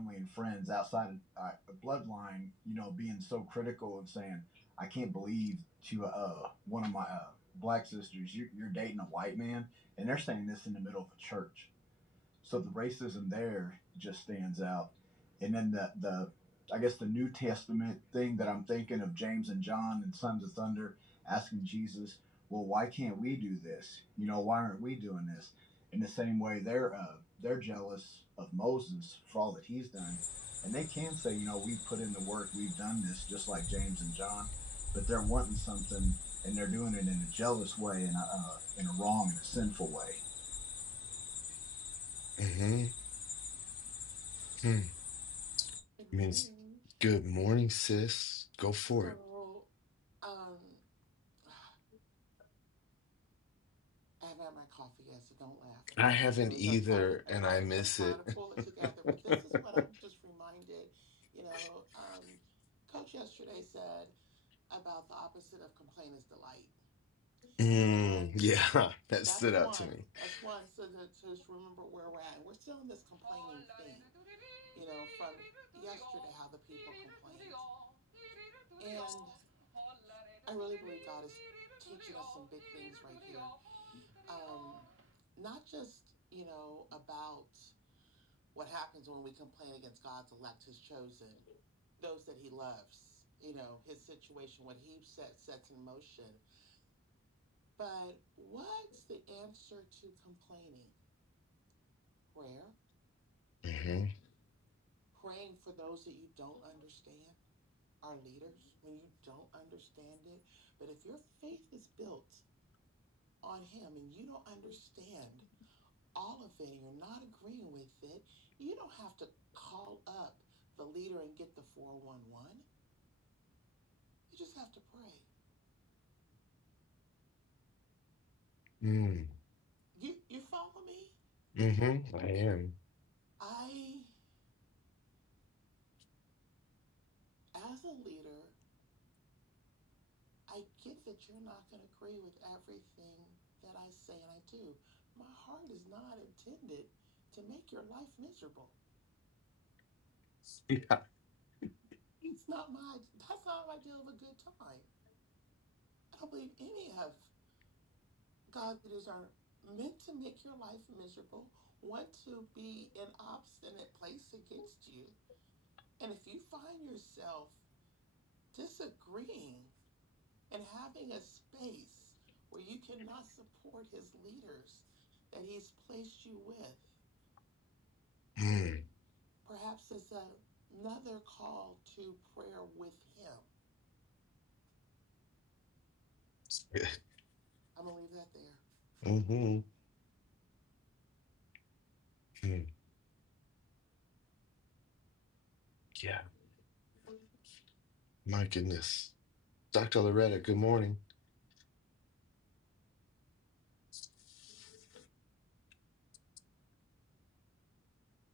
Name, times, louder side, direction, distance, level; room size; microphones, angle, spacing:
voice 1, 0.0-11.7 12.4-14.9 15.4-16.3 16.7-22.2 22.5-36.1 36.4-40.2, equal, 5° right, 0.6 m, -39 dB
sound 1, 30.0-45.8, left 3 dB, 40° left, 0.8 m, -42 dB
voice 2, 42.4-42.9 44.4-44.9 45.6-45.7 46.1-46.5 47.0-49.1 56.0-58.2 59.0-59.8 61.5-61.6 67.6-69.9 70.2-70.4 103.6-104.1 114.6-114.7 128.8-129.3 131.5-132.7 150.5-151.0 152.2-152.3 164.6-164.7 174.5-174.6 178.4-178.8 186.5-187.0 189.0-189.6 192.4-192.7 196.0-196.2 198.3-199.1 199.7-201.0, left 6 dB, 65° left, 0.4 m, -32 dB
voice 3, 46.0-46.8 48.8-49.7 50.2-50.8 51.4-51.8 54.2-62.4 62.9-64.4 64.7-66.7 67.5-67.6 67.9-68.5 69.2-74.1 74.8-75.4 75.7-77.5 78.8-79.4 80.1-80.2 80.5-81.4 81.8-84.9 85.4-86.0 86.3-87.7 88.0-88.3 88.6-91.4 92.0-96.8 97.8-100.9 102.3-102.7 105.1-107.4 108.0-112.4 113.4-115.9 116.1-122.6 124.3-125.2 129.9-131.1 133.4-134.2 137.5-138.5 140.5-143.4 143.6-146.9 147.3-148.7 152.5-154.9 156.1-157.3 158.5-159.3 159.6-165.1 166.0-167.5 168.5-169.7 170.5-172.1 172.5-175.1 175.3-176.8 179.5-180.4 180.7-183.4 187.8-188.6 189.0-189.1, right 3 dB, 90° right, 0.9 m, -50 dB
sound 2, 73.0-85.1, right 2 dB, 65° right, 1.0 m, -51 dB
3.9 x 2.5 x 3.2 m
head